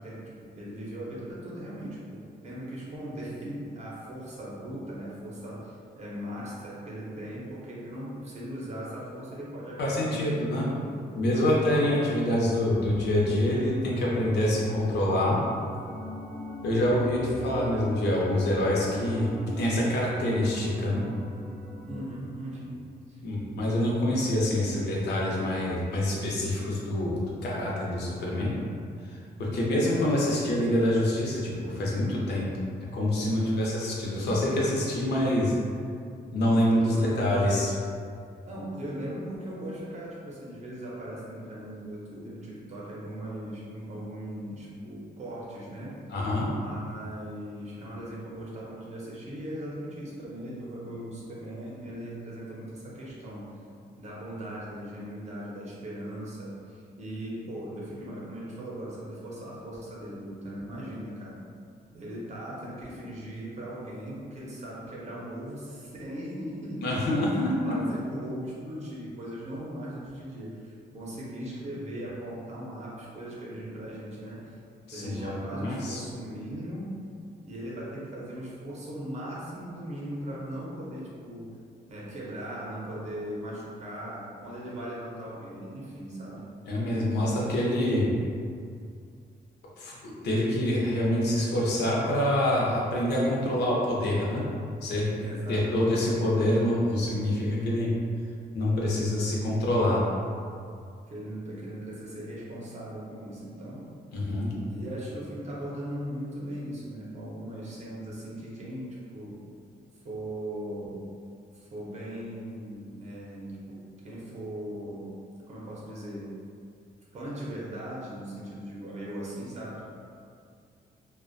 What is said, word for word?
Ele viveu a vida dele toda realmente com, tendo que esconder a força bruta, né, a força é, master que ele tem, porque ele não, se ele usar essa força, ele pode Faz acabar sentido, né. Mesmo até em atividades do do dia a dia, ele tem que aprender a se controlar. Eu já ouvi falar mesmo de alguns heróis que que têm essa característica, né. Uhum, uhum. Hum, mas eu não conhecia, assim, esses detalhes mais mais específicos do do caráter do Superman, porque mesmo quando assisti a Liga da Justiça, tipo, faz muito tempo, é como se não tivesse assistido. Eu só sei que assisti, mas não lembro dos detalhes. Não, eu lembro porque eu gosto de ficar, tipo assim, às vezes aparecem pra mim no YouTube, no TikTok, algumas, um- alguns, tipo, cortes, né? Aham. Mas é um desenho que eu gostava muito de assistir e é exatamente isso. Pra mim, ele- o, o Superman, ele representa muito essa questão da bondade, da ingenuidade, da esperança. E, pô, eu fico, ima- como a gente falou agora, sobre força, a força dele bruta, né? Imagina, cara. Ele tá tendo que fingir pra alguém que ele sabe quebrar um ovo sem fazer o ovo explodir, coisas normais do dia a dia. Conseguir escrever, apontar um lápis, coisas que a gente, pra gente, né? Que a gente já Sim, faz um esforço nossa. mínimo e ele vai ter que fazer um esforço ao máximo do mínimo para não poder, tipo, é, quebrar, não poder machucar quando ele vai levantar alguém, enfim, sabe? É mesmo, mostra que ele f teve que realmente se esforçar para aprender a controlar o poder, né. Você ter todo esse Exatamente. poder não não significa que ele não precisa se controlar. Que ele, não- que ele precisa ser responsável com isso. Então, Uhum. e acho que o filme está abordando muito bem isso, né? Com algumas cenas assim que quem, tipo, for, for bem, é, tipo, quem for, como eu posso dizer, fã de verdade, no sentido de eu assim, sabe?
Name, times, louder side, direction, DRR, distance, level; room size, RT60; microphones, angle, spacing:
voice 1, 0.0-11.1 11.4-11.8 21.9-22.8 23.1-23.2 29.4-29.6 33.1-33.6 36.9-37.4 38.5-46.0 46.5-53.5 54.0-61.4 61.9-67.4 67.6-74.6 74.9-77.0 77.4-81.5 81.9-86.5 95.2-96.7 101.1-103.8 104.7-109.4 110.0-111.1 111.5-115.1 115.5-116.4 117.1-119.8, right 1 dB, 40° right, -5 dB, 0.6 m, -39 dB
voice 2, 9.8-10.6 11.1-15.4 16.6-21.0 23.2-28.5 29.4-32.5 32.8-35.5 36.3-37.7 46.1-46.5 66.8-67.8 74.9-76.0 86.7-88.1 89.8-94.4 94.8-95.1 95.5-97.9 98.5-100.0 104.1-104.5, left 1 dB, 85° left, -4 dB, 0.6 m, -26 dB
sound 1, 12.7-22.0, equal, 10° left, 0.3 m, -41 dB
2.4 x 2.1 x 2.5 m, 2.3 s
wide cardioid pair, 160°, 17 cm